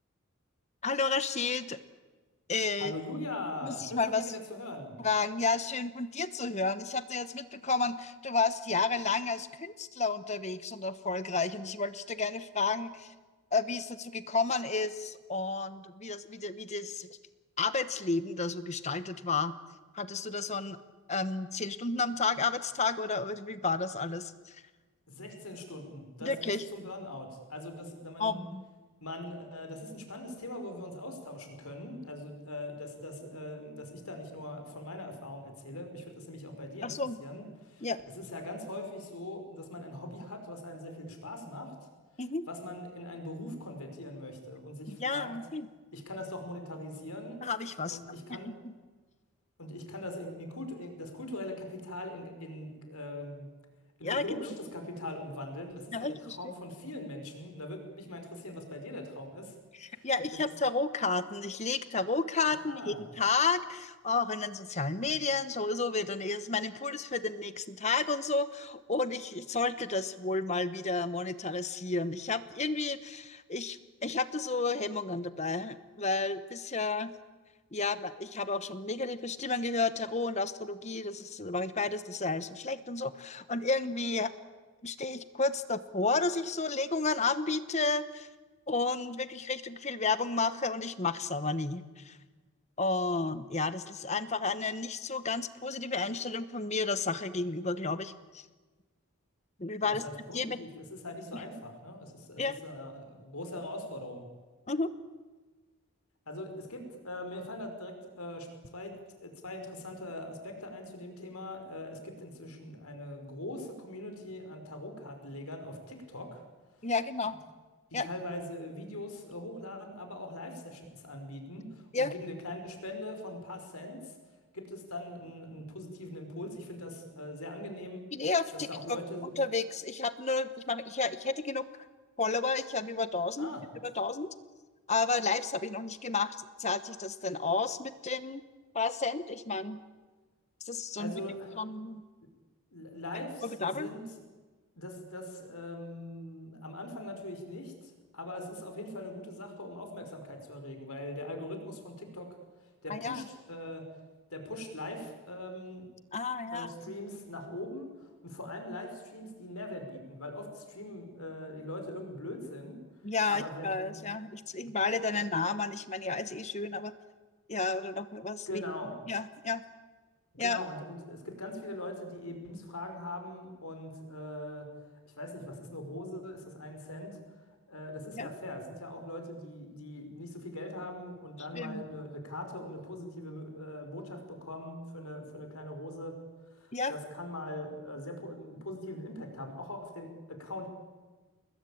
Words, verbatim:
Hallo Rashid, äh, Hallo Julia, muss ich schön mal von dir was wieder zu hören. fragen? Ja, schön von dir zu hören. Ich habe da jetzt mitbekommen, du warst jahrelang als Künstler unterwegs und erfolgreich und ich wollte dich da gerne fragen, äh, wie es dazu gekommen ist und wie das, wie, de- wie das Arbeitsleben da so gestaltet war. Hattest du da so einen ähm, zehn Stunden am Tag Arbeitstag oder, oder wie war das alles? sechzehn Stunden, das bis Wirklich? zum Burnout. Also das, man, Oh, man, äh, das ist ein spannendes Thema, wo wir uns austauschen können. Also äh, dass, dass, äh, dass ich da nicht nur von meiner Erfahrung erzähle. Mich würde das nämlich auch bei dir ach so, interessieren. ja. Es ist ja ganz häufig so, dass man ein Hobby hat, was einem sehr viel Spaß macht, Mhm. was man in einen Beruf konvertieren möchte und sich Ja, fragt, hm, ich kann das doch monetarisieren da habe ich was. und ich kann Und ich kann das, in, in Kultu in das kulturelle Kapital in, in, ähm, in Ja, genau. ökonomisches Kapital umwandeln. Das ist Ja, ein Traum richtig. von vielen Menschen. Da würde mich mal interessieren, was bei dir der Traum ist. Ja, Gibt ich habe es. Tarotkarten. Ich lege Tarotkarten jeden Ah, Tag, auch in den sozialen Medien. Sowieso wird dann ist mein Impuls für den nächsten Tag und so. Und ich, ich sollte das wohl mal wieder monetarisieren. Ich habe irgendwie, ich, ich habe da so Hemmungen dabei, weil bisher, ja, ich habe auch schon negative Stimmen gehört, Tarot und Astrologie, das ist, mache ich beides, das ist alles so schlecht und so. Und irgendwie stehe ich kurz davor, dass ich so Legungen anbiete und wirklich richtig viel Werbung mache und ich mache es aber nie. Und ja, das ist einfach eine nicht so ganz positive Einstellung von mir der Sache gegenüber, glaube ich. Wie war was das bei heißt dir mit? positiv? Es ist halt nicht so einfach. Ne? Es ist, es Ja. ist eine große Herausforderung. Mhm. Also es gibt, äh, mir fallen da direkt äh, zwei, zwei interessante Aspekte ein zu dem Thema. Äh, es gibt inzwischen eine große Community an Tarotkartenlegern auf TikTok, Ja, genau. die Ja, teilweise Videos äh, hochladen, aber auch Live-Sessions anbieten. Und ja, gegen eine kleine Spende von ein paar Cents gibt es dann einen, einen positiven Impuls. Ich finde das äh, sehr angenehm, bin eher auf dass da auch TikTok Leute. unterwegs. Ich habe nur, ich mache, ich, ich hätte genug Follower, ich habe über tausend, über Ah, tausend, aber Lives habe ich noch nicht gemacht. Zahlt sich das denn aus mit den paar Cent? Ich meine, ist das so ein also wirklich schon Lives profitabel? sind das, das ähm, am Anfang natürlich nicht, aber es ist auf jeden Fall eine gute Sache, um Aufmerksamkeit zu erregen, weil der Algorithmus von TikTok, der Ah ja, pusht, äh, der pusht Live-Streams ah äh, ja. Streams nach oben und vor allem Livestreams, die einen Mehrwert bieten, weil oft streamen äh, die Leute irgendeinen Blödsinn, Ja, ich aber weiß, wenn, ja. Ich, ich male deinen Namen. Ich meine, ja, ist eh schön, aber ja, oder noch was wie. genau. Ja, ja, ja. Genau, und, und es gibt ganz viele Leute, die eben Fragen haben und äh, ich weiß nicht, was ist eine Rose? Ist das ein Cent? Äh, das ist ja Ja, fair. Es sind ja auch Leute, die, die nicht so viel Geld haben und dann mal stimmt. eine, eine Karte und eine positive äh, Botschaft bekommen für eine, für eine kleine Rose. Ja, Das kann mal äh, sehr po einen positiven Impact haben, auch auf den Account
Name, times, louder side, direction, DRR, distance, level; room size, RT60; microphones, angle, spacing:
voice 1, 0.8-1.8 2.5-2.9 3.6-4.2 5.0-13.1 13.5-17.1 17.6-19.5 19.9-20.8 21.1-24.6 26.2-26.6 28.2-28.6 36.8-37.2 37.8-38.0 42.2-42.4 44.9-45.7 47.4-48.0 48.3-48.7 54.0-54.2 55.9-56.4 59.8-77.1 77.7-84.3 84.8-88.3 88.7-92.2 92.8-98.4 99.6-100.0 100.3-100.6 102.4-102.6 104.7-104.9 116.8-117.4 117.9-118.1 121.9-122.1 128.1-129.0 129.4-131.6 132.2-133.5 133.8-134.3 134.9-138.4 138.7-139.8 140.6-141.1 141.6-142.0 143.4-143.9 152.9-153.2 156.1-156.7 163.0-166.9 167.5-168.6 169.1-169.6 170.4-170.6 178.2-178.3 181.6-181.8 186.7-186.9, left 4 dB, 30° left, 13 dB, 1.0 m, -31 dB
voice 2, 2.8-5.0 25.1-28.4 29.0-36.9 37.2-41.7 42.5-45.3 45.9-47.4 47.9-48.5 49.6-53.5 54.0-59.6 59.9-60.1 62.5-63.0 99.9-104.3 106.3-108.5 108.7-109.0 109.2-116.4 116.7-116.9 117.2-117.3 117.9-124.2 124.5-128.0 128.7-129.3 133.4-133.6 141.0-141.6 142.7-144.0 144.8-153.9 154.3-155.9 156.5-162.8 163.3-164.0 164.6-164.7 168.5-169.0 170.4-186.1 186.5-190.7, left 1 dB, 85° left, 5 dB, 5.4 m, -41 dB
29.0 x 21.0 x 8.7 m, 1.3 s
head